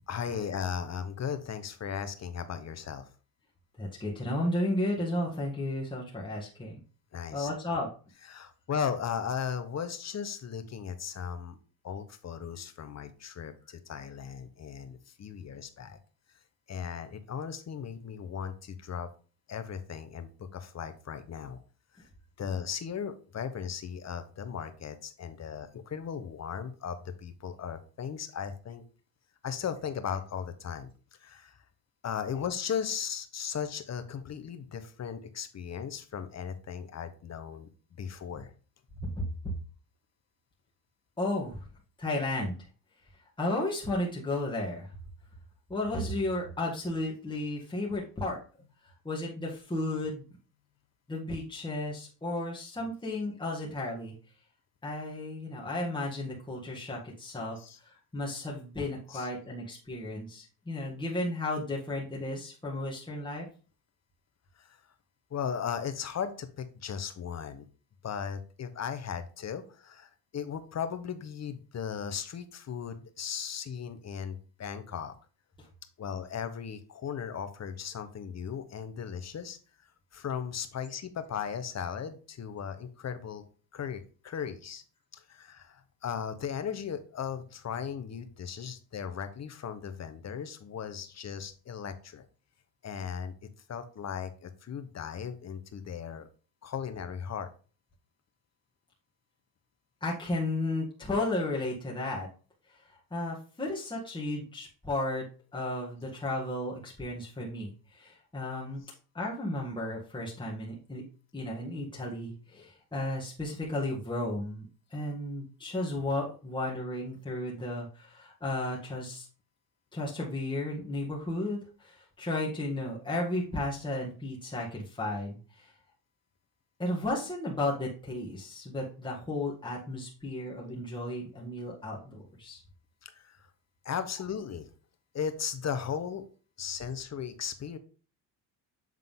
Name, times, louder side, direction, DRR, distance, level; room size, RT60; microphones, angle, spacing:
voice 1, 0.1-3.1 7.1-7.5 8.2-11.6 11.8-16.0 16.7-19.1 19.5-21.6 21.9-22.1 22.4-28.8 29.4-30.9 31.2-31.6 32.0-37.7 38.0-38.5 57.6-57.8 59.1-59.3 64.6-64.8 65.3-67.7 68.0-75.1 76.0-79.6 80.1-84.8 85.1-92.2 92.8-93.3 93.7-96.3 96.6-97.5 133.0-133.5 133.8-134.7 135.1-136.2 136.6-137.8, left 7 dB, 35° left, 10 dB, 1.0 m, -37 dB
voice 2, 3.8-6.8 7.3-7.9 41.2-41.6 42.0-42.6 43.4-44.9 45.7-48.4 49.1-50.3 51.1-54.2 54.8-63.5 100.0-102.3 103.1-105.2 105.5-108.8 109.1-111.0 111.3-119.3 119.9-125.7 126.8-132.6, left 1 dB, 10° left, -4 dB, 1.8 m, -34 dB
7.5 x 3.7 x 3.6 m, 0.37 s
supercardioid pair, 85°, 47 cm